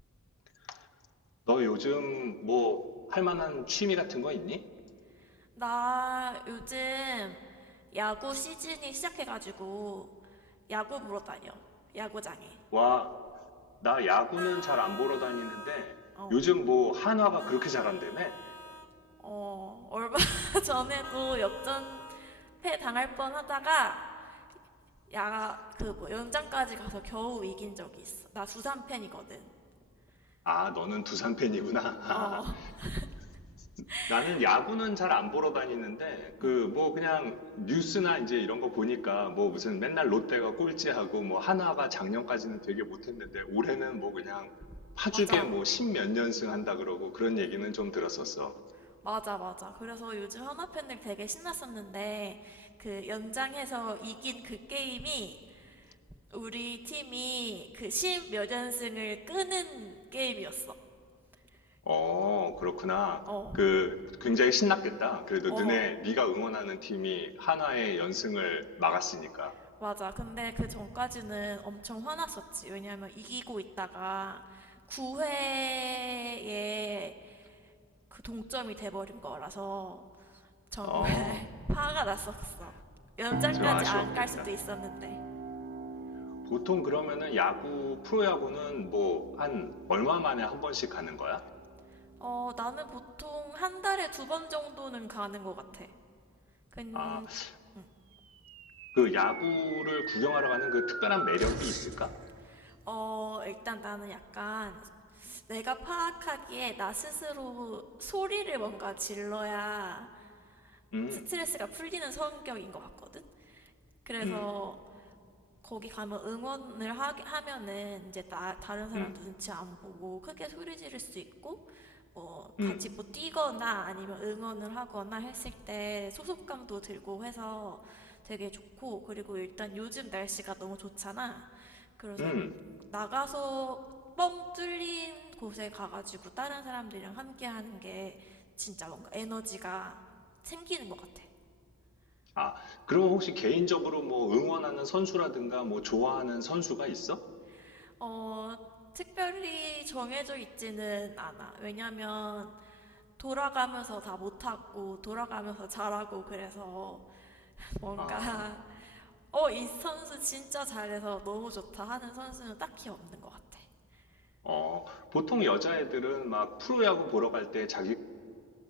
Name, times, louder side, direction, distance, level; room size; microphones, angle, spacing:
voice 1, 1.5-2.8 3.1-4.6 12.7-13.1 13.8-15.9 16.3-18.3 30.5-32.4 34.1-44.5 45.0-48.5 61.9-63.2 63.5-69.5 80.8-81.4 83.6-84.0 86.5-91.4 96.9-97.6 98.9-102.1 110.9-111.2 114.2-114.4 118.9-119.1 122.6-122.8 132.2-132.5 142.4-147.2 158.0-158.4 164.4-167.9, left 4 dB, 70° left, 0.8 m, -30 dB
voice 2, 5.6-10.1 10.7-11.6 11.9-12.6 16.2-16.3 19.2-23.9 24.2-24.4 25.1-29.4 32.1-33.1 33.9-34.4 36.4-36.5 39.5-39.6 44.7-44.8 45.1-45.5 47.4-47.5 49.0-55.9 56.3-60.7 63.3-63.6 65.5-65.9 69.5-77.6 78.1-82.8 83.2-85.2 92.2-95.9 96.7-97.3 97.8-97.9 102.5-104.9 105.1-110.3 110.6-110.8 111.1-113.7 114.1-115.1 115.6-132.3 132.9-133.8 134.2-139.9 140.4-141.3 147.6-148.6 148.9-163.7, right 2 dB, 10° right, 1.0 m, -37 dB
Vehicle horn car horn honking, 14.3-15.9 17.4-18.9 21.0-22.2, left 1 dB, 10° left, 1.3 m, -44 dB
sound 1, 83.3-93.0, right 2 dB, 45° right, 1.4 m, -41 dB
sound 2, 98.5-102.1, right 5 dB, 80° right, 1.1 m, -37 dB
25.5 x 17.5 x 8.2 m
head